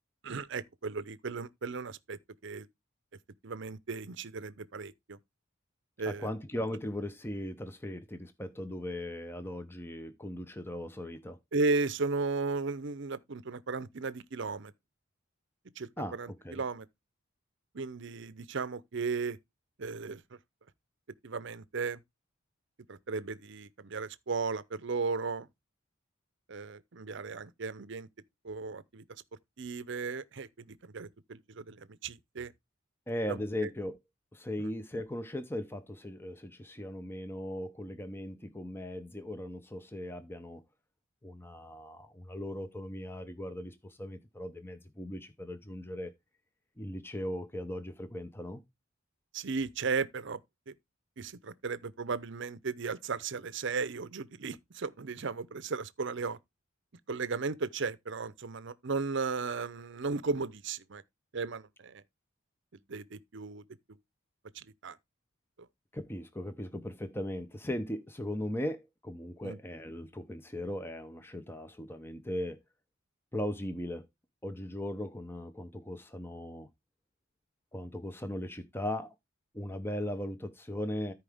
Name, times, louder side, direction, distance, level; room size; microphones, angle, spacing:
voice 1, 0.2-2.7 3.4-5.2 6.0-6.3 11.5-14.7 15.8-16.9 17.7-19.4 19.8-20.2 21.2-22.0 22.9-25.5 26.5-28.1 28.4-29.0 29.6-32.5 33.3-33.4 34.6-34.7 49.3-50.4 50.7-50.8 51.2-56.4 57.1-61.0 61.3-62.0 62.9-63.6 64.5-65.0 69.4-69.6, right 4 dB, 60° right, 0.7 m, -35 dB
voice 2, 6.1-11.4 16.0-16.2 16.4-16.6 33.1-34.0 34.3-40.6 41.2-46.1 46.8-48.6 65.9-72.6 73.3-74.1 74.4-76.7 77.7-79.1 79.5-81.1, left 1 dB, 10° left, 0.7 m, -38 dB
13.5 x 4.7 x 3.5 m
head